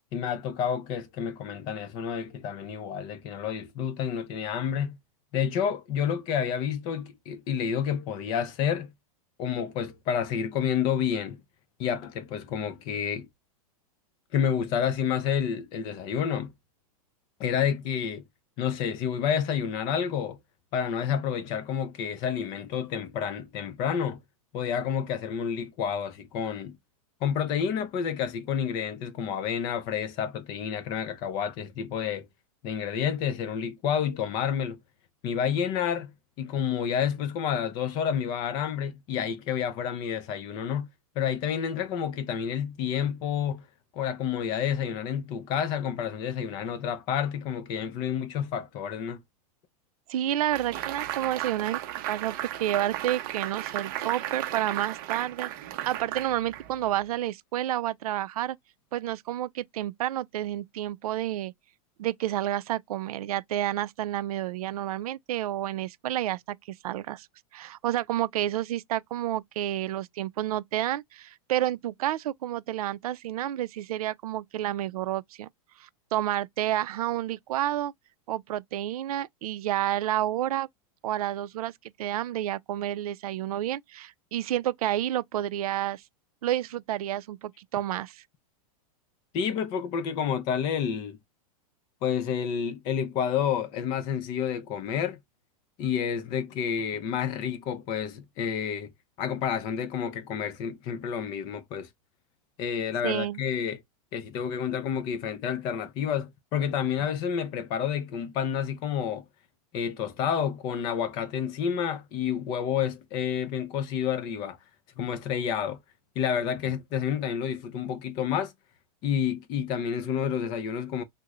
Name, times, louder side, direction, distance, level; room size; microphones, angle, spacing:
voice 1, 0.1-5.0 5.3-8.9 9.4-11.4 11.8-13.3 14.3-16.5 17.4-18.2 18.6-20.4 20.7-24.2 24.5-26.8 27.2-32.3 32.6-34.8 35.2-40.9 41.2-43.6 43.9-49.2 89.3-91.2 92.0-95.2 95.8-98.9 99.2-101.9 102.6-103.8 104.1-109.2 109.7-114.6 115.0-115.8 116.2-118.5 119.0-121.0, left 8 dB, 25° left, 0.4 m, -29 dB
voice 2, 50.1-51.8 52.1-58.6 58.9-61.5 62.0-67.3 67.5-75.5 75.8-77.9 78.3-80.7 81.0-81.7 82.0-86.0 86.4-88.2 103.0-103.4, right 13 dB, 85° right, 0.4 m, -30 dB
sound 1, 50.5-57.0, right 13 dB, 35° right, 0.6 m, -35 dB
3.0 x 2.0 x 3.5 m
supercardioid pair, 165°, 18 cm